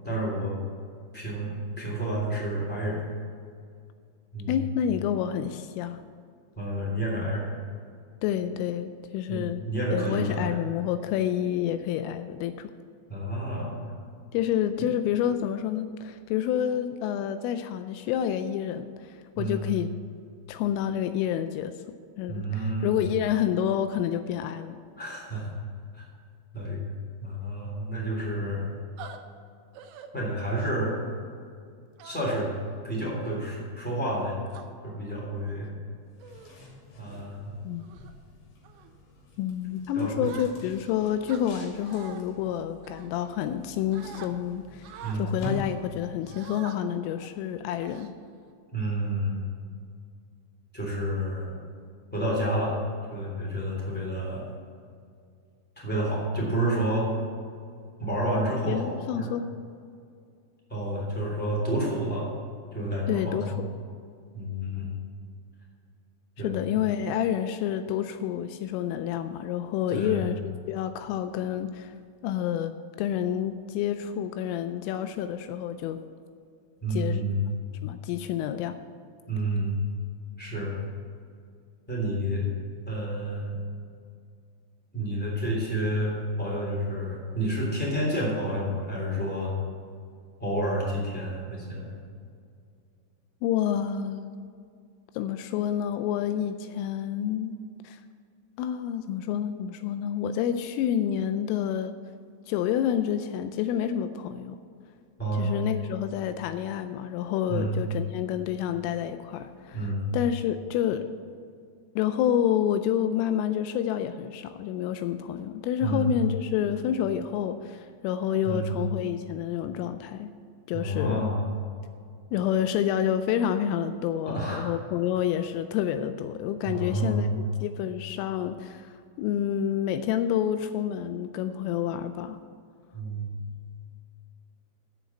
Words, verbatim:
但是我平平复完的是 i 人，哎，嗯，那你跟我很像。呃，你也是 i 人，对对，就嗯，你是对我也是 也是克制 I 人，然后可以也可以 I 的那种。啊，就是就是比如说怎么说呢？比如说呃，在场就需要一个 E 人，我就可嗯以充当这个 E 人的角色。嗯，如果 E 嗯，人很多，我可能就变 I 了。可以，啊，那就是那你还是算是比较会说说话的那种，就是比较会啊，嗯，他们说，就比要如说聚会完之后，如果感到很轻松，就回到嗯家以后觉得很轻松的话，那就是 I 人。嗯，就是回到家了，就就觉得特别的特别的好，就不是说玩儿完之后别好，是放松。哦，就是说独处了，就有感觉对，放松。独处。嗯，对，是的，因为 I 人是独处吸收能量嘛，然后 E 人是对，需要靠跟呃跟人接触、跟人交涉的时候就接呃嗯什么汲取能量。嗯，是。那你呃，你的这些朋友，就是你是天天见朋友吗？还是说偶尔几天会见？我怎么说呢？我以前啊，怎么说呢？怎么说呢？我在去年的九月份之前，其实没什么朋友，就是那个时候在谈恋爱嘛，然后就嗯整天跟对象待在一块儿，嗯但是就，然后我就慢慢就社交也很少，就没有什么朋友。但是后面嗯就是分手以后，然后又重嗯，回以前的那种状态，就是。哦，然后社交就非常非常的多，然后朋友也是特别的多。我感觉现在哦，基本上，嗯，每天都出门跟朋友玩儿吧。嗯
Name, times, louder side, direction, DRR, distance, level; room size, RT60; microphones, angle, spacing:
voice 1, 0.0-0.6 1.1-1.5 1.8-3.0 4.3-4.7 6.5-7.5 9.3-10.5 13.1-13.9 14.8-14.9 19.3-19.6 22.3-23.0 25.0-25.5 25.9-26.0 26.5-26.8 27.2-28.7 30.1-30.9 32.0-32.5 32.8-34.4 34.8-35.8 36.9-37.6 39.9-40.3 45.0-45.3 48.7-49.5 50.7-51.5 52.1-52.7 53.1-54.5 55.7-57.1 58.0-59.3 60.7-62.3 62.7-63.6 64.3-65.0 66.4-66.8 69.9-70.2 76.8-77.5 79.3-79.8 80.4-80.7 81.9-82.4 82.8-83.6 84.9-89.5 90.4-91.9 105.2-105.5 107.5-107.8 109.7-110.0 115.8-116.1 118.4-118.7 120.7-121.5 124.2-124.7 126.6-127.4 132.9-133.4, right 1 dB, 5° left, -5 dB, 1.5 m, -29 dB
voice 2, 4.5-6.0 8.2-9.6 9.9-12.7 14.3-19.9 20.5-21.7 22.2-24.8 37.7-37.9 39.4-44.9 45.1-48.1 58.7-59.6 63.1-63.5 66.4-71.9 72.2-72.7 73.0-76.0 76.9-77.2 77.8-78.8 93.4-94.3 95.1-97.6 97.8-98.0 98.6-101.9 102.5-104.6 105.3-111.1 112.0-120.3 120.7-121.3 122.3-132.4, left 10 dB, 85° left, 9 dB, 3.0 m, -28 dB
sound 1, 29.0-29.2 29.8-30.1 30.6-30.9 32.0-32.4 33.1-33.4 34.1-34.7 35.5-35.7 36.2-36.6 37.1-37.3 37.8-38.1 38.6-38.9 40.2-40.9 41.3-42.2 42.8-43.6 43.9-44.3 44.8-45.2 46.2-46.8 47.2-47.4 47.8-48.5, right 8 dB, 80° right, 3.1 m, -46 dB
sound 2, 36.0-46.4, left 1 dB, 65° left, 4.7 m, -46 dB
9.3 x 7.4 x 8.1 m, 2.3 s
omnidirectional pair, 6.0 m